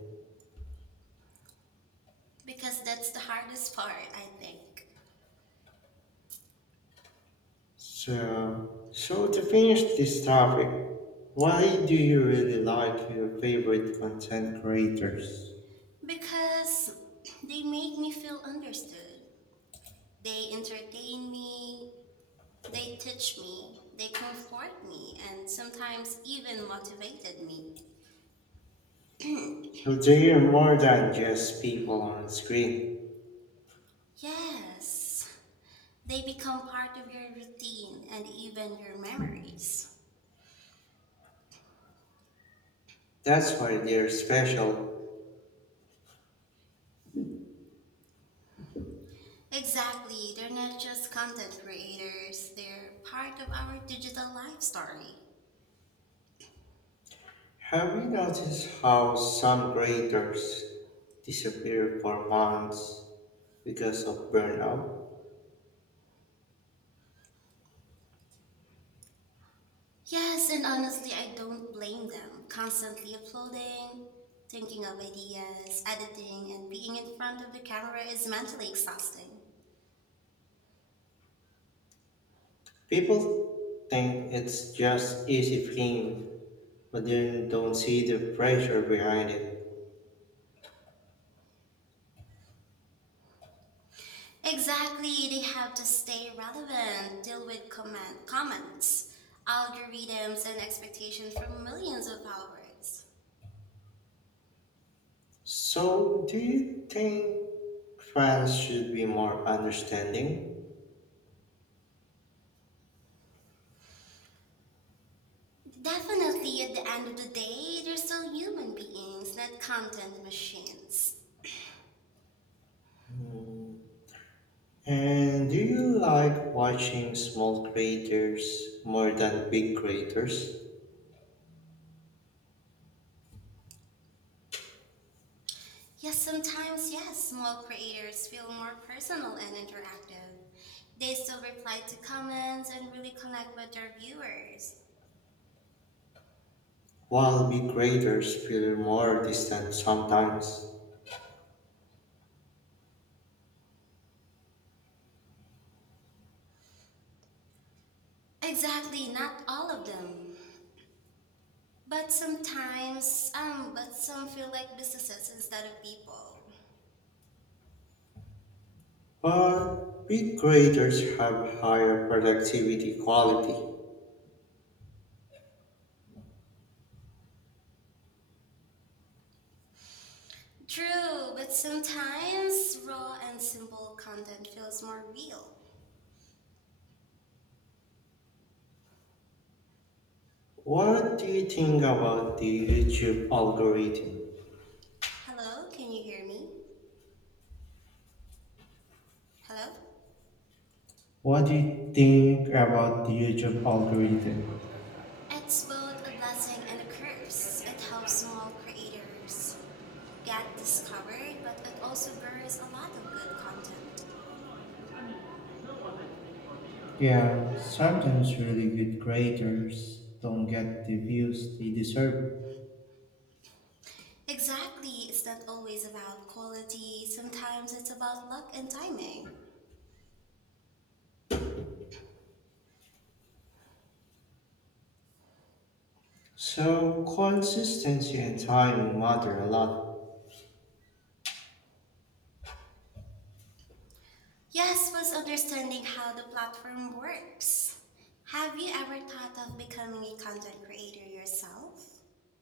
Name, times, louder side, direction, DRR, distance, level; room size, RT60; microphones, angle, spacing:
voice 1, 2.4-4.6 15.7-16.9 17.2-19.2 20.2-21.8 22.7-27.6 28.0-28.2 29.2-29.9 31.8-31.9 34.2-39.9 40.4-40.8 41.5-41.8 42.9-43.0 48.5-48.8 49.1-55.2 56.4-56.5 70.0-74.0 74.5-79.4 93.2-93.4 93.9-103.0 113.8-114.3 115.6-121.1 121.4-121.8 122.9-123.1 135.5-144.7 156.6-156.9 158.4-160.6 161.9-166.7 179.8-185.5 195.2-196.5 199.4-199.7 205.3-209.6 210.2-213.9 223.4-229.4 231.9-232.1 233.6-233.8 235.2-235.5 244.0-244.2 244.5-252.0, right 4 dB, 85° right, 1 dB, 2.4 m, -36 dB
voice 2, 7.8-8.6 8.9-10.7 11.4-15.3 22.6-22.7 24.1-24.2 29.9-32.8 39.2-39.3 43.2-44.8 47.1-47.3 48.8-48.9 57.6-60.6 61.3-63.0 63.7-64.9 82.9-83.3 83.9-86.2 86.9-89.4 105.5-107.4 108.0-110.4 123.1-123.7 124.1-124.2 124.9-130.5 134.5-134.6 147.1-150.6 151.1-151.2 169.2-169.7 170.1-173.6 190.7-194.2 195.0-195.2 201.2-204.5 217.0-220.0 220.2-222.2 231.3-231.7 236.4-239.8 241.2-241.4 242.4-242.6, left 1 dB, 30° left, 0 dB, 2.6 m, -26 dB
sound 1, 203.5-218.2, right 1 dB, 50° right, 2.9 m, -44 dB
21.5 x 21.0 x 2.7 m, 1.3 s
head